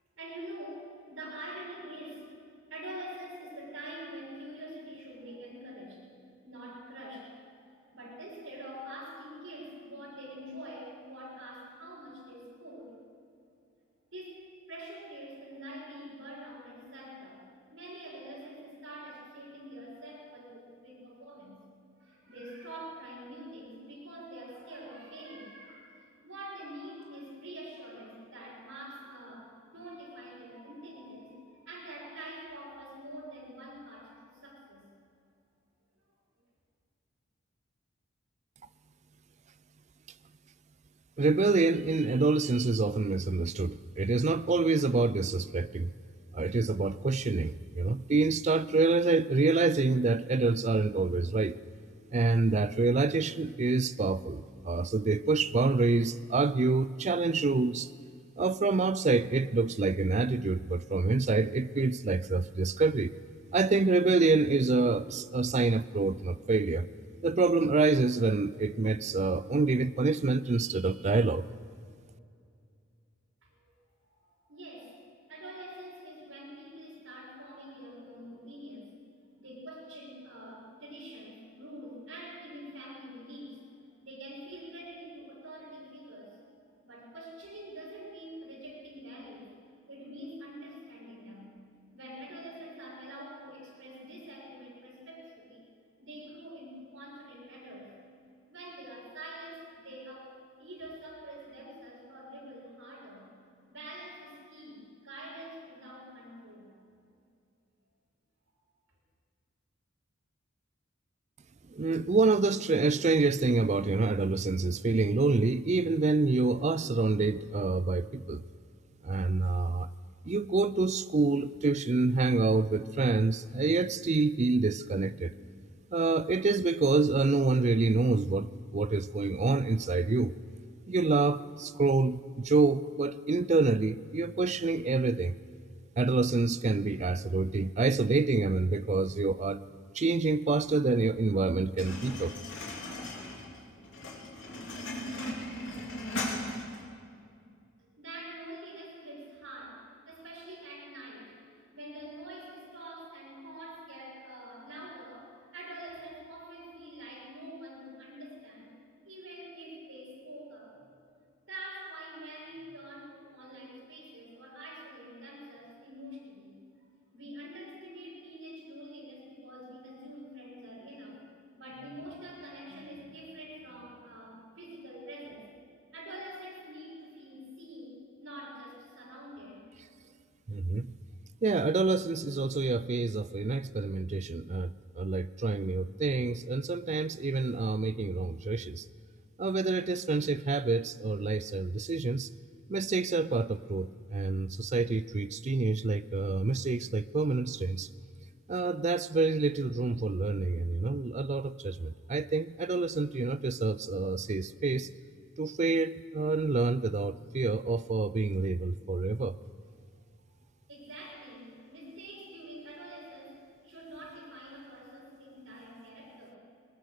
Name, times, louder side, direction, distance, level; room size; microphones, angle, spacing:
voice 1, 0.2-2.4 2.7-6.0 6.4-12.9 14.1-21.6 22.0-26.0 26.2-34.9 73.4-73.7 74.0-74.2 74.5-74.9 75.3-79.0 79.4-83.6 84.0-86.4 86.8-91.5 91.9-95.6 96.0-97.9 98.5-103.3 103.7-106.7 147.9-158.7 159.0-160.8 161.5-166.6 167.1-171.2 171.5-175.5 175.8-179.6 210.7-216.4, right 1 dB, 80° right, 6.5 m, -46 dB
voice 2, 41.2-45.9 46.3-51.6 52.1-57.9 58.4-63.1 63.5-66.9 67.2-71.4 111.7-118.4 119.0-119.9 120.3-125.3 125.9-130.3 130.9-135.3 136.0-139.6 139.9-142.3 180.5-180.9 181.4-188.8 189.4-192.3 192.7-197.9 198.5-204.9 205.4-209.4, right 3 dB, 35° right, 0.4 m, -27 dB
sound 1, 141.8-146.8, left 1 dB, 65° left, 3.9 m, -38 dB
21.0 x 20.5 x 6.6 m
head